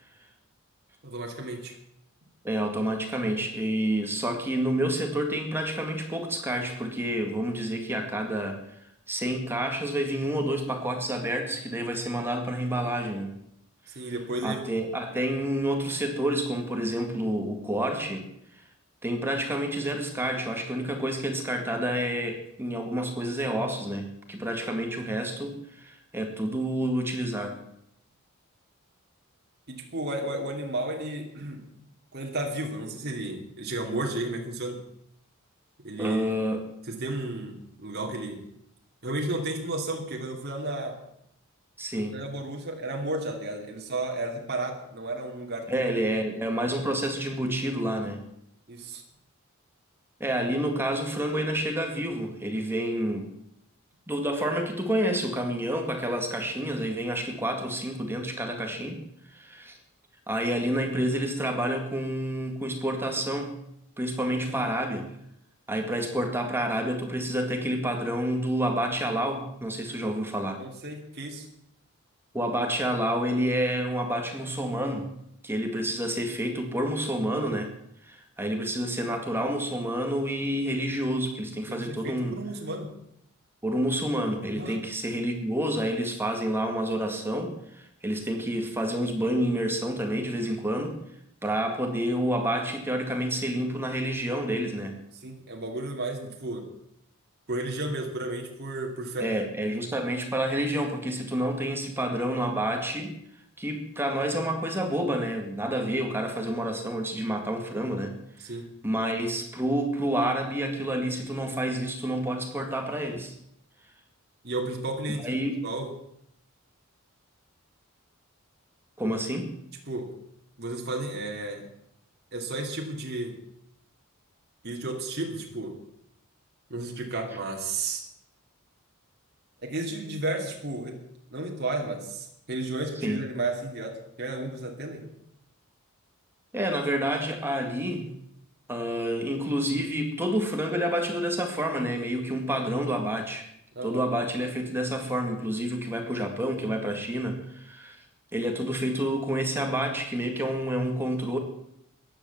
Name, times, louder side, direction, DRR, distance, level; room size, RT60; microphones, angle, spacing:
voice 1, 1.0-1.8 13.9-14.6 29.7-31.6 32.1-34.8 35.8-36.4 36.9-38.4 39.0-41.0 42.1-45.8 48.7-49.0 64.4-64.6 70.6-71.5 81.7-82.9 84.5-84.8 95.2-96.7 97.5-99.3 108.4-108.7 114.4-115.9 119.9-120.1 120.6-121.7 122.3-123.4 124.6-125.8 126.7-128.0 129.6-131.0 131.3-135.0 143.7-144.0, right 2 dB, 50° right, 1 dB, 2.8 m, -33 dB
voice 2, 2.4-8.7 9.1-13.3 14.4-18.2 19.0-27.6 36.0-36.6 41.8-42.1 45.7-48.2 50.2-53.3 54.1-59.0 59.3-59.8 60.3-63.5 64.0-65.1 65.7-70.6 72.3-75.1 75.4-77.7 78.0-82.4 83.6-91.0 91.4-95.0 99.2-103.1 103.6-108.2 108.4-108.5 108.8-113.3 115.2-115.5 119.0-119.5 133.0-133.2 136.5-138.1 138.7-143.5 143.8-148.0 148.3-151.4, right 1 dB, 10° right, 4 dB, 2.0 m, -29 dB
15.5 x 10.5 x 7.3 m, 0.75 s
head